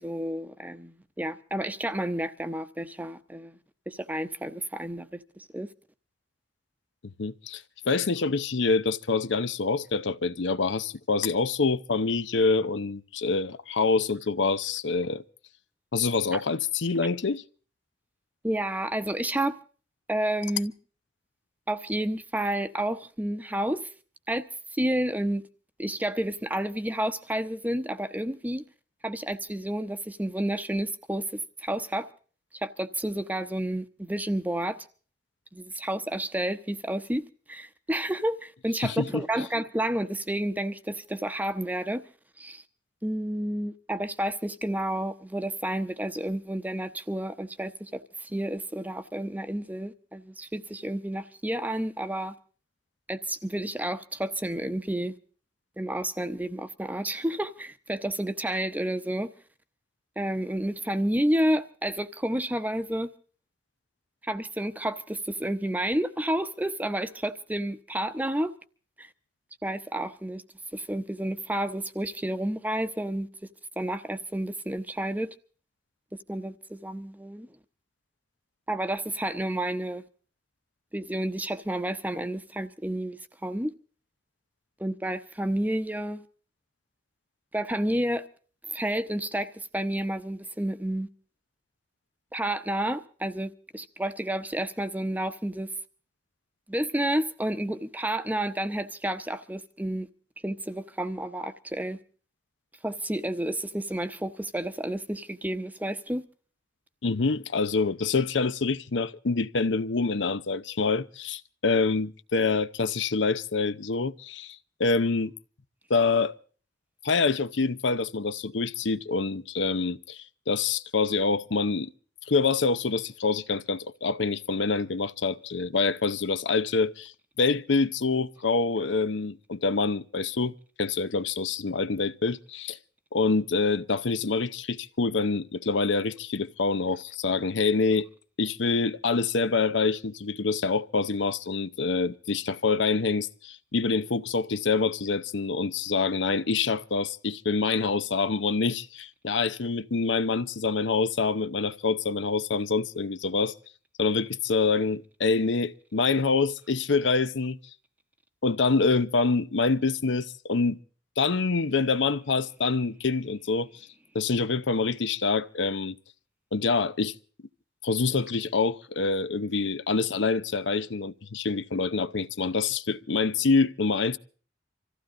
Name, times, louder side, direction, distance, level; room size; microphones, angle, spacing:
voice 1, 0.0-3.6 3.9-5.7 16.3-16.4 18.4-19.6 20.1-20.7 21.7-23.9 24.3-24.5 24.7-25.4 25.8-28.6 29.0-32.1 32.5-34.9 35.5-42.0 42.4-42.6 43.0-52.3 53.1-55.2 55.8-59.3 60.2-63.1 64.2-68.5 69.0-69.1 69.6-70.4 70.7-73.3 73.8-75.3 76.3-77.5 78.7-80.0 80.9-83.7 84.8-86.2 87.5-88.2 88.7-91.1 92.3-95.7 96.7-100.1 100.4-102.0 102.8-106.2, right 1 dB, 10° right, 0.8 m, -30 dB
voice 2, 7.0-15.2 15.9-17.4 38.8-39.2 107.0-115.3 115.9-116.3 117.0-121.9 122.3-127.1 127.4-132.8 133.1-138.1 138.4-153.5 154.0-157.6 158.4-160.8 161.2-163.9 164.1-166.0 166.5-167.1 167.8-174.2, left 4 dB, 85° left, 0.7 m, -26 dB
25.0 x 15.0 x 3.8 m
head